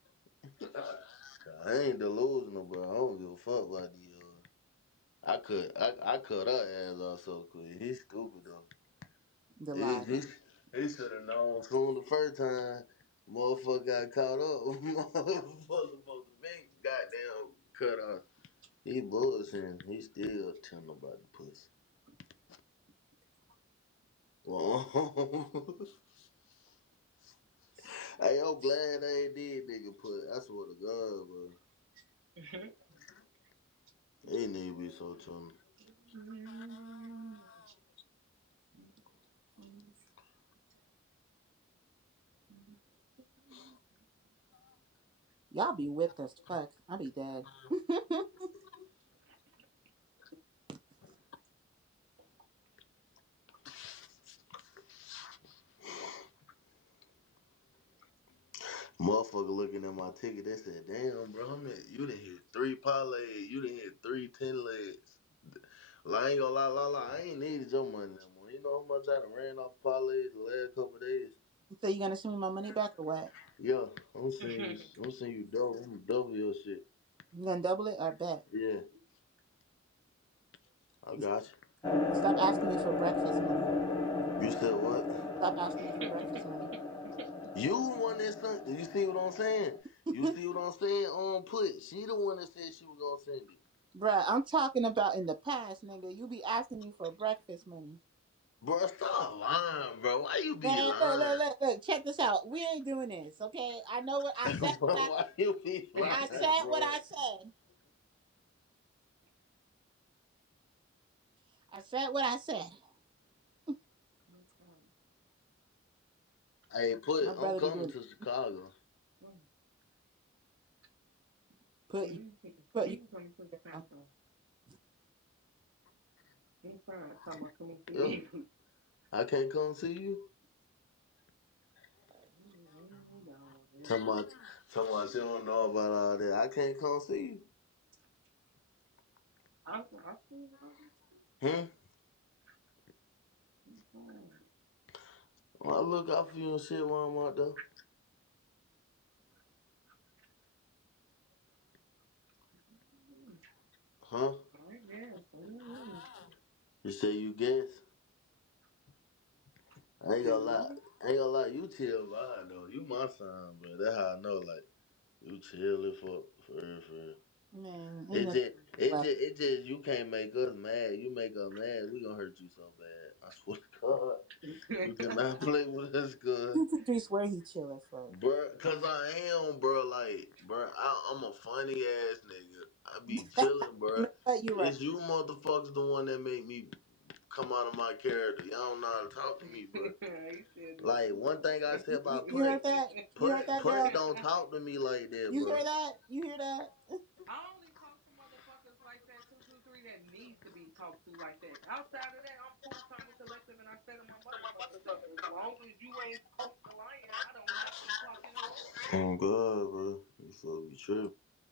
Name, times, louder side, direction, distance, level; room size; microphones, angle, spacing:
voice 1, 0.6-1.0 1.5-4.4 5.2-8.7 9.7-10.4 10.7-12.9 13.3-18.2 18.9-21.7 24.4-26.0 27.8-31.6 34.3-35.6 43.5-43.7 47.5-47.7 48.8-48.9 53.7-54.6 54.9-55.5 55.8-56.3 58.5-65.0 65.4-71.3 73.3-76.8 78.5-78.9 81.0-81.6 84.4-85.3 87.6-89.8 90.1-93.6 98.6-101.4 104.4-106.9 116.7-118.7 127.9-128.1 129.1-130.3 133.8-137.4 141.4-141.7 144.9-145.2 145.6-147.6 154.0-154.4 155.7-156.2 156.8-157.8 160.0-160.7 161.0-164.7 165.2-167.2 168.1-174.3 174.9-176.6 178.1-184.1 184.5-186.7 187.1-189.9 190.8-192.6 193.2-195.6 198.2-198.5 200.2-200.3 201.2-201.3 202.7-202.9 203.3-203.4 204.3-205.3 205.9-206.1 207.1-208.1 208.4-211.1, left 5 dB, 70° left, 0.4 m, -35 dB
voice 2, 9.6-10.0 45.5-48.5 50.7-50.8 71.8-73.3 77.3-78.4 82.1-83.7 85.4-86.2 86.6-86.7 90.2-90.3 93.9-98.0 100.6-105.1 106.1-107.5 111.7-112.6 113.7-113.8 117.2-117.9 121.9-122.1 122.7-123.0 123.7-123.8 124.7-124.8 167.5-168.3 168.9-169.0 176.5-178.1 183.1-183.5 184.0-184.7 192.1-192.9 193.2-193.9 195.3-197.0, right 4 dB, 25° right, 0.4 m, -34 dB
voice 3, 27.8-28.1 32.0-32.1 32.4-33.0 34.7-35.3 35.8-37.7 38.7-38.9 39.6-39.9 42.5-42.8 43.2-43.8 49.3-49.7 74.4-74.9 85.6-87.5 105.9-106.4 114.3-114.9 119.2-119.5 122.0-124.1 126.6-128.4 132.3-133.9 139.6-141.6 142.5-142.6 143.6-144.5 152.7-153.5 154.6-156.1 159.7-159.8 160.2-160.8 168.8-169.1 171.5-171.6 173.3-173.4 174.4-175.5 180.4-180.5 189.3-193.0 193.4-193.5 193.8-194.5 197.3-207.7 208.0-208.7, right 2 dB, 80° right, 0.8 m, -47 dB
sound 1, 81.8-89.8, left 3 dB, 20° left, 0.6 m, -35 dB
2.4 x 2.1 x 3.2 m
head